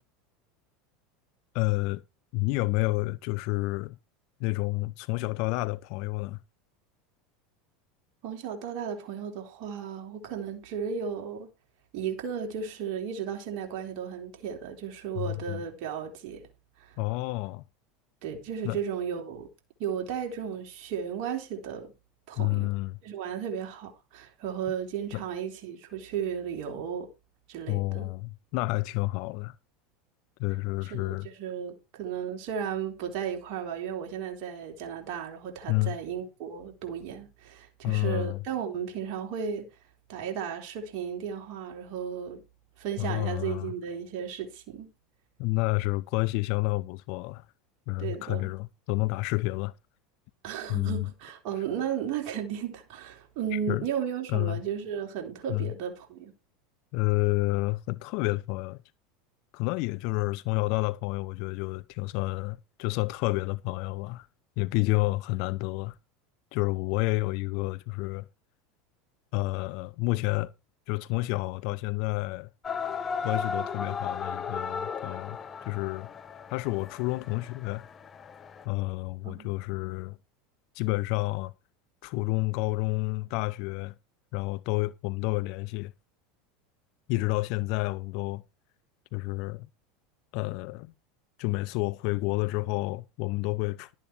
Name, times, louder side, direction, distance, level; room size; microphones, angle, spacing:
voice 1, 1.5-2.0 2.3-4.0 4.4-6.4 15.2-15.6 17.0-17.6 18.6-18.8 22.4-23.0 25.1-25.2 27.7-29.6 30.4-31.3 35.7-36.0 37.8-38.4 43.0-43.7 45.4-47.5 47.9-49.7 50.7-51.1 53.5-53.9 54.3-54.6 55.5-55.7 56.9-58.8 59.5-64.3 64.6-66.0 66.5-68.2 69.3-70.5 70.9-72.5 73.2-75.4 75.6-76.1 76.5-77.9 78.6-80.2 80.7-81.5 82.0-83.9 84.3-85.9 87.1-88.4 89.1-89.7 90.3-90.9 91.4-93.9, left 23 dB, 60° left, 0.5 m, -29 dB
voice 2, 8.2-11.5 11.9-16.4 16.8-16.9 18.2-19.5 19.8-21.9 22.3-22.7 23.0-27.1 27.5-28.1 30.9-39.7 40.1-42.4 42.8-44.9 48.0-48.5 50.4-56.3 79.2-79.5, right 8 dB, 55° right, 3.8 m, -34 dB
sound 1, 72.6-78.6, left 5 dB, 30° left, 1.1 m, -35 dB
12.5 x 8.7 x 4.6 m
hypercardioid pair, 90°, 0 cm